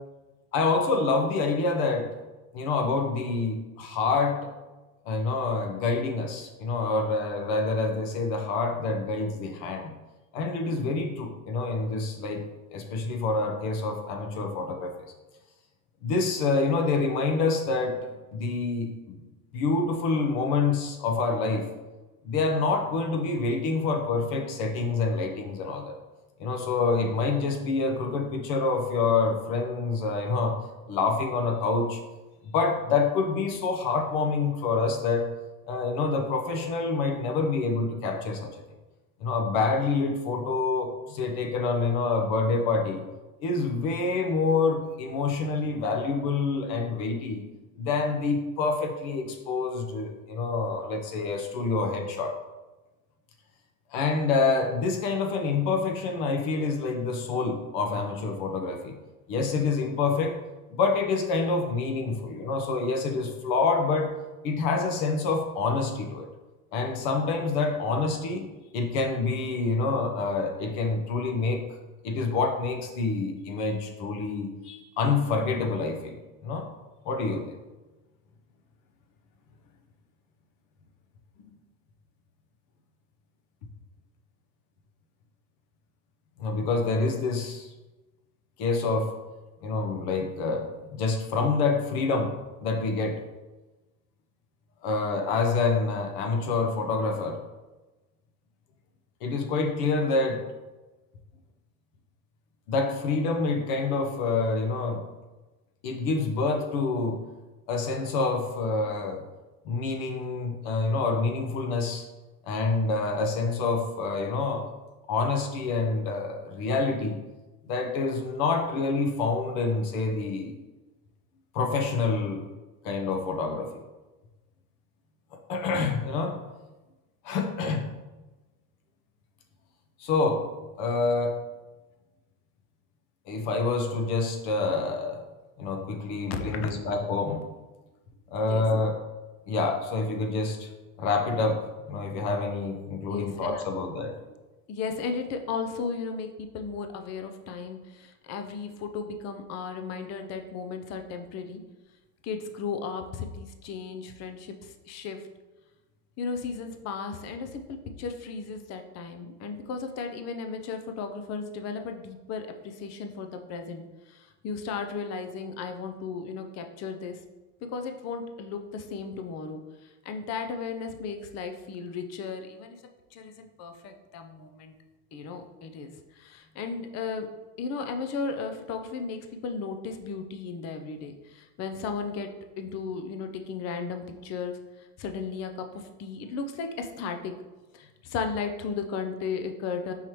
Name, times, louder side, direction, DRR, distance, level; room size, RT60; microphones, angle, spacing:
voice 1, 0.5-2.2 2.5-4.5 5.0-9.9 10.3-12.4 12.7-14.9 16.0-18.0 18.3-19.3 19.5-21.7 22.2-25.9 26.4-30.6 30.9-32.0 32.4-35.3 35.7-38.6 39.2-43.0 43.4-47.5 47.8-52.3 53.9-58.9 59.3-60.4 60.7-64.1 64.4-66.3 66.7-71.6 72.0-76.6 77.0-77.5 81.4-81.5 86.4-87.7 88.6-89.1 89.6-92.3 92.6-93.2 94.8-97.4 99.2-100.4 102.7-105.0 105.8-107.2 107.7-109.2 109.6-112.1 112.4-114.6 115.1-117.2 117.7-120.6 121.5-122.4 122.8-123.8 125.5-126.4 127.2-127.9 130.0-130.4 130.8-131.4 133.3-135.2 135.6-137.4 138.3-139.0 139.5-140.7 141.0-144.2, left 4 dB, 55° left, 4 dB, 1.0 m, -27 dB
voice 2, 136.3-136.7 138.4-138.6 143.1-143.6 144.7-151.6 152.2-155.2 156.2-167.2 167.7-172.8 173.1-174.7 175.1-177.3 177.6-182.3 182.6-187.3 187.7-189.9, left 5 dB, 35° left, 6 dB, 0.6 m, -35 dB
5.5 x 3.0 x 3.1 m, 1.1 s
hypercardioid pair, 100°, 45 cm